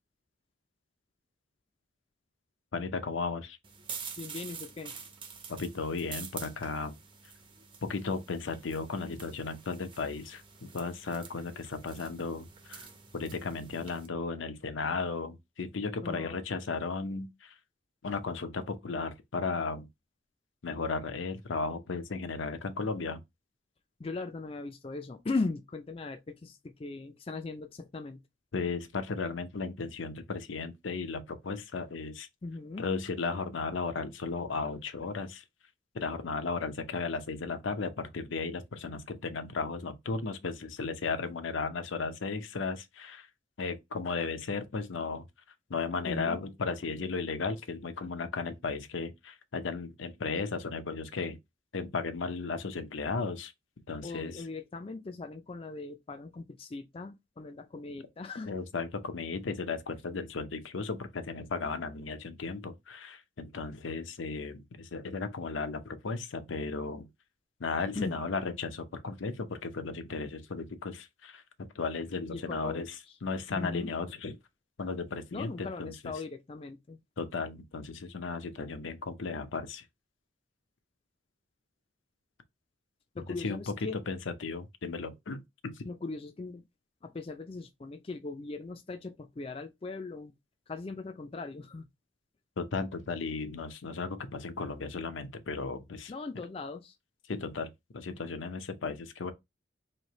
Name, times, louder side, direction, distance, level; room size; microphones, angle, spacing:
voice 1, 2.7-3.6 5.5-7.0 7.8-12.9 13.1-17.6 18.0-19.9 20.6-23.2 28.5-32.3 32.8-35.4 35.9-43.3 43.6-45.3 45.7-51.4 51.7-53.5 53.9-54.4 58.5-67.1 67.6-71.4 71.7-72.9 73.2-74.3 74.8-76.1 77.2-79.9 83.2-85.9 92.6-96.1 97.3-99.3, left 4 dB, 85° left, 0.6 m, -35 dB
sound 1, 3.6-14.1, right 6 dB, 25° right, 0.6 m, -47 dB
voice 2, 4.2-4.9 16.0-16.4 24.0-28.2 32.4-32.8 46.0-46.4 54.0-58.5 68.0-68.2 72.2-72.9 73.5-73.9 75.3-77.0 83.1-84.0 85.9-86.6 87.0-90.3 90.7-91.9 96.1-97.0, left 3 dB, 30° left, 0.4 m, -39 dB
3.2 x 2.8 x 4.1 m
head